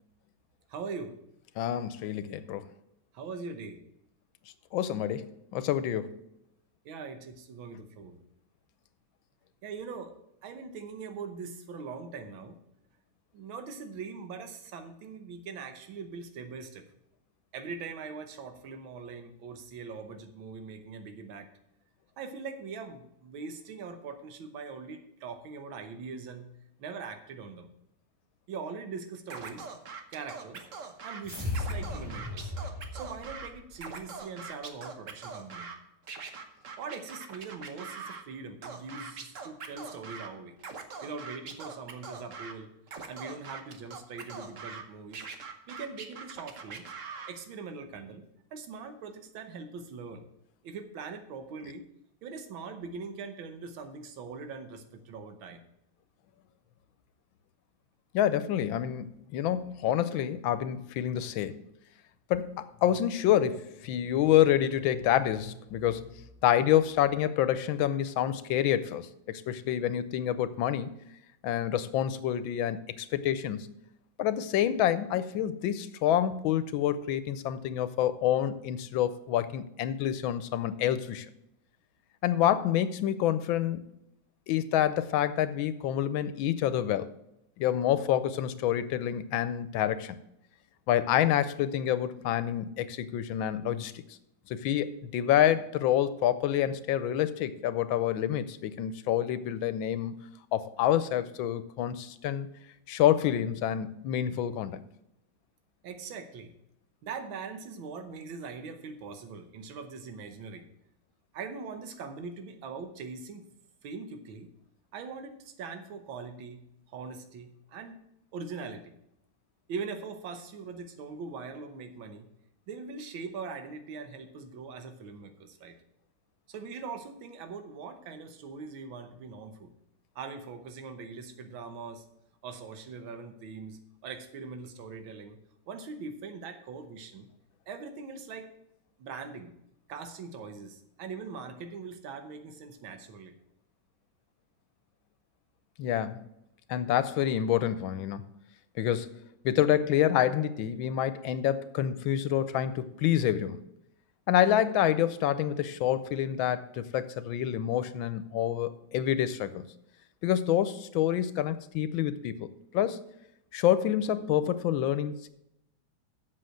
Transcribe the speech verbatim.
How are you? Um, it's really great, bro. How was your day? Awesome, buddy. What's up with you? Yeah, it's, it's going with the flow. Yeah, you know, I've been thinking about this for a long time now. Not as a dream, but as something we can actually build step by step. Every time I watch short film online or see a low budget movie making a big impact, I feel like we are wasting our potential by only talking about ideas and never acted on them. We already discussed stories, characters, and visuals like filmmakers. So why not take it seriously and start our own production company? What excites me the most is the freedom it gives us to tell stories our way, without waiting for someone else's approval, and we don't have to jump straight into big budget movies. We can begin with short films, experimental content, and smart projects that help us learn. If we plan it properly, even a small beginning can turn into something solid and respected over time. Yeah, definitely. I mean, you know, honestly, I've been feeling the same. But I I wasn't sure if you were ready to take that risk because the idea of starting a production company sounds scary at first, especially when you think about money and responsibility and expectations. But at the same time, I feel this strong pull toward creating something of our own instead of working endlessly on someone else's vision. And what makes me confident is that the fact that we complement each other well. You're more focused on storytelling and direction, while I naturally think about planning, execution, and logistics. So if we divide the roles properly and stay realistic about our limits, we can slowly build a name of ourselves through consistent short films and meaningful content. Exactly. That balance is what makes this idea feel possible instead of just imaginary. I don't want this company to be about chasing fame quickly. I want it to stand for quality, honesty, and originality. Even if our first few projects don't go viral or make money, they will shape our identity and help us grow as a filmmakers, right? So we should also think about what kind of stories we want to be known for. Are we focusing on realistic dramas or socially relevant themes or experimental storytelling? Once we define that core vision, everything else like branding, casting choices, and even marketing will start making sense naturally. Yeah, and that's very important one, you know, because without a clear identity, we might end up confused or trying to please everyone. And I like the idea of starting with a short film that reflects a real emotion and over everyday struggles, because those stories connect deeply with people. Plus, short films are perfect for learning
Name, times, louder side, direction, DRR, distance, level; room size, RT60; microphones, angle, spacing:
voice 1, 0.7-1.2 3.1-3.8 6.9-8.2 9.6-10.2 10.4-12.6 13.3-16.9 17.5-21.5 22.2-26.5 26.8-27.7 28.5-29.7 30.1-30.7 31.0-32.5 32.9-35.7 36.8-40.6 41.0-45.3 45.7-46.9 47.3-50.3 50.6-51.8 52.2-55.6 105.8-106.5 107.0-110.7 111.3-113.4 113.8-114.5 114.9-118.0 118.3-118.9 119.7-122.3 122.7-125.8 126.5-129.7 130.2-132.1 132.4-135.4 135.7-137.3 137.7-138.5 139.0-139.5 139.9-143.3, right 5 dB, 80° right, 7 dB, 1.8 m, -42 dB
voice 2, 1.6-2.6 4.7-6.2 58.1-61.6 62.3-66.1 66.4-70.9 71.4-73.7 74.2-81.3 82.2-83.8 84.5-87.1 87.6-90.2 90.9-93.9 94.5-100.1 100.5-102.5 102.9-104.8 145.8-146.2 146.7-148.2 148.8-149.2 149.4-153.6 154.3-159.6 160.2-163.0 163.5-165.3, left 11 dB, 85° left, 13 dB, 1.4 m, -27 dB
Scratching (performance technique), 29.3-31.2 31.5-33.5 33.8-35.8 36.1-38.2 38.6-40.3 40.6-42.5 42.9-44.8 45.1-47.3, right 5 dB, 45° right, 1.2 m, -42 dB
sound 1, 31.2-34.0, left 2 dB, 5° right, 3.6 m, -36 dB
7.7 x 6.5 x 7.7 m, 0.79 s
omnidirectional pair, 2.2 m